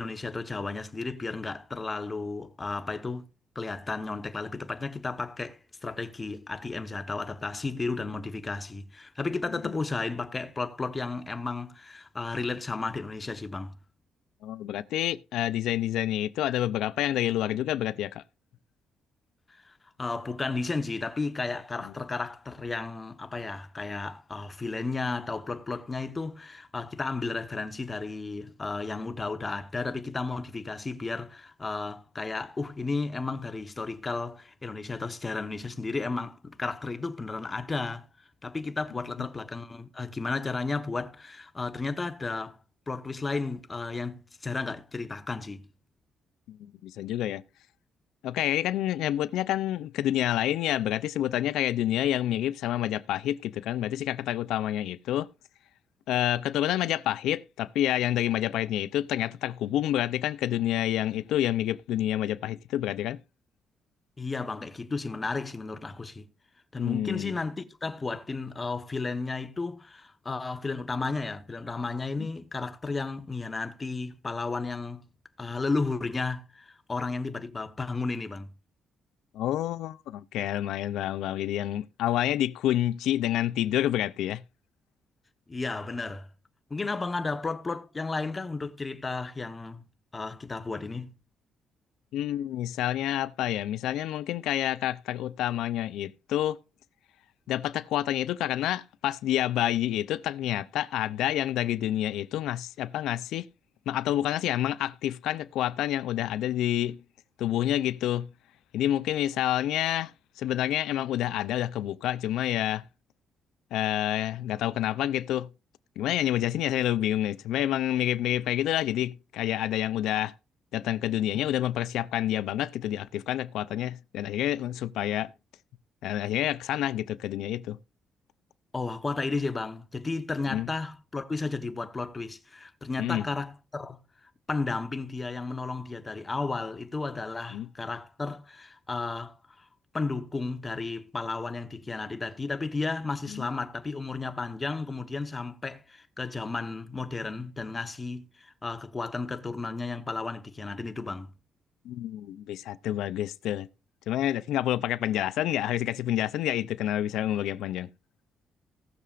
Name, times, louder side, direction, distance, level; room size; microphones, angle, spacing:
voice 1, 0.0-3.3 3.5-13.8 19.5-42.6 42.9-45.7 64.2-66.3 66.7-75.1 75.4-78.5 85.5-86.3 86.7-89.9 90.1-91.1 128.7-139.7 139.9-151.3, left 3 dB, 25° left, 1.1 m, -33 dB
voice 2, 14.4-18.2 21.9-22.0 39.2-39.3 46.5-47.4 48.2-55.3 56.1-63.2 66.8-67.4 79.3-84.4 92.1-96.6 97.5-103.5 103.9-107.0 107.4-108.3 108.7-112.8 113.7-115.5 116.0-120.3 120.7-125.3 126.0-127.8 130.5-130.7 133.0-133.2 137.5-137.7 143.3-143.5 151.8-153.7 154.1-157.9, left 12 dB, 85° left, 0.5 m, -28 dB
18.5 x 6.8 x 2.5 m
cardioid pair, 90°, 0 cm